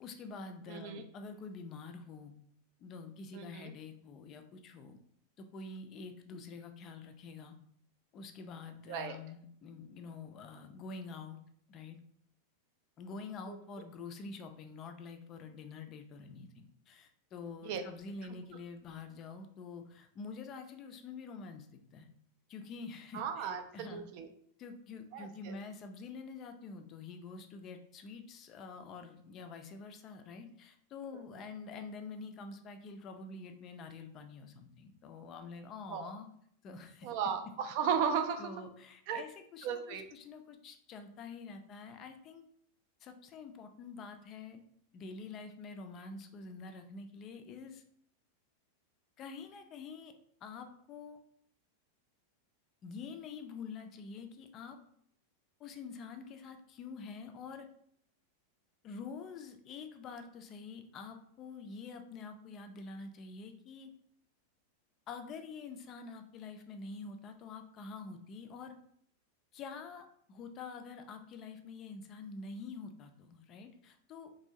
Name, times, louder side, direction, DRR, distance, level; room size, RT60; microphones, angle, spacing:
voice 1, 0.0-2.3 2.8-5.0 5.4-7.6 8.1-11.4 11.7-12.0 13.0-22.1 22.5-24.1 24.6-36.3 36.6-37.1 38.4-42.4 43.0-44.6 44.9-47.8 49.2-50.1 50.4-51.2 52.8-54.8 55.6-57.7 58.8-63.9 65.1-68.7 69.5-74.3, left 4 dB, 35° left, 6 dB, 0.4 m, -47 dB
voice 2, 0.7-1.0 3.3-3.7 8.9-9.2 13.5-13.6 17.6-17.8 23.1-24.3 25.1-25.5 35.9-36.1 37.0-38.5 39.1-39.2 39.6-40.0, right 7 dB, 45° right, 7 dB, 0.3 m, -35 dB
3.0 x 2.6 x 2.7 m, 0.65 s
figure-of-eight pair, 90°, 0 cm